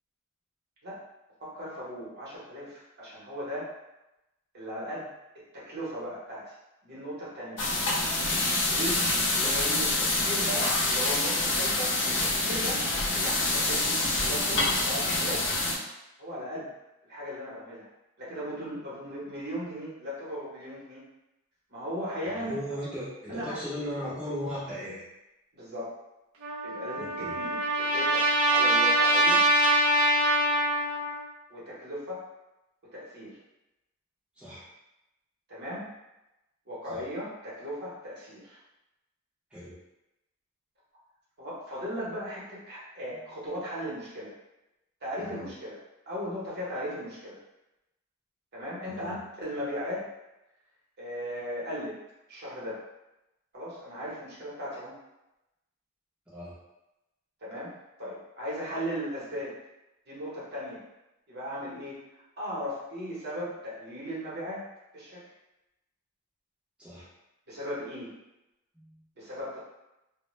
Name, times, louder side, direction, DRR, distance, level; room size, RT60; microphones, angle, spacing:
voice 1, 1.4-3.7 4.5-5.1 5.3-6.5 6.8-7.6 8.7-9.0 9.3-12.8 13.1-15.6 16.2-16.7 17.0-17.9 18.2-21.0 21.7-22.5 23.3-23.4 25.5-26.0 26.6-27.1 27.3-27.5 27.8-29.4 31.5-32.2 32.8-33.4 35.5-35.9 36.7-38.6 41.4-44.3 45.0-45.8 46.1-47.4 48.5-49.1 49.4-50.1 51.0-52.0 52.3-52.8 53.5-54.9 57.4-57.7 58.0-59.5 60.1-60.8 61.3-62.0 62.4-64.6 64.9-65.2 67.5-68.1 69.2-69.6, equal, 50° right, -7 dB, 0.9 m, -37 dB
sound 1, 7.6-15.8, left 2 dB, 60° left, 0.6 m, -26 dB
voice 2, 8.7-9.3 22.2-25.0 26.9-27.3 34.4-34.6 36.9-37.0 39.5-39.8 45.2-45.5 48.8-49.2 56.3-56.5 66.8-67.1 68.8-68.9, equal, 5° right, -11 dB, 0.6 m, -38 dB
Trumpet, 26.4-31.2, right 1 dB, 80° right, 0.6 m, -24 dB
2.1 x 2.1 x 3.0 m, 0.95 s
head